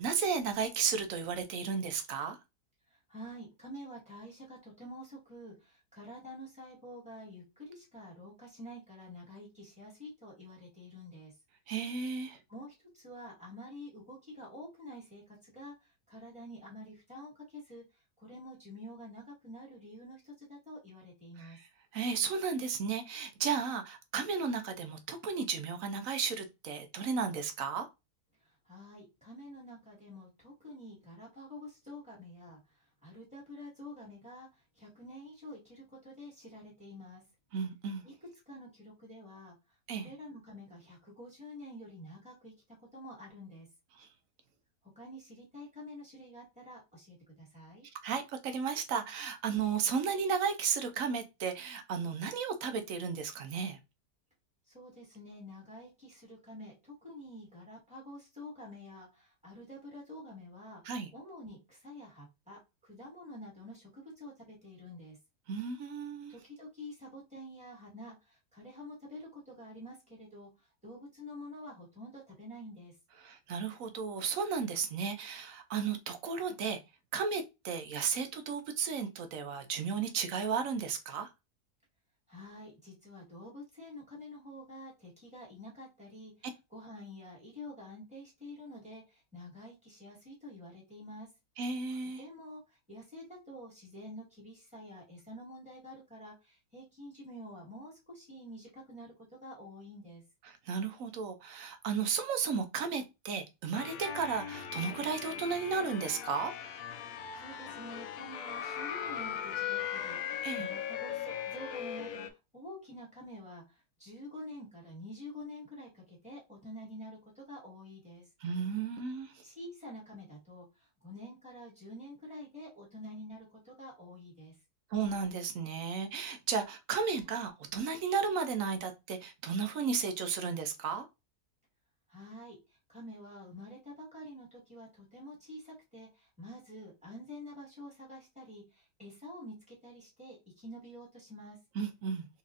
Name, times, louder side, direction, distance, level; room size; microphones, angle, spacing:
voice 1, 0.0-2.4 11.7-12.4 21.4-21.6 21.9-27.9 37.5-38.0 39.9-40.1 44.0-44.1 48.0-53.8 60.9-61.1 65.5-66.3 73.2-76.8 77.1-81.3 91.6-92.2 100.5-106.5 110.4-110.7 118.4-119.3 124.9-131.0 141.8-142.3, right 6 dB, 65° right, 1.0 m, -34 dB
voice 2, 2.9-11.3 12.5-17.9 18.2-21.6 28.4-37.2 38.0-38.1 38.5-39.5 39.9-43.7 44.8-47.9 54.7-60.8 61.1-65.2 66.3-72.9 82.3-91.3 92.2-100.2 107.3-112.3 112.5-118.3 119.4-124.5 132.1-141.6, left 1 dB, 5° right, 1.9 m, -48 dB
sound 1, 103.7-112.3, left 9 dB, 70° left, 0.9 m, -39 dB
4.0 x 3.1 x 2.5 m
omnidirectional pair, 1.7 m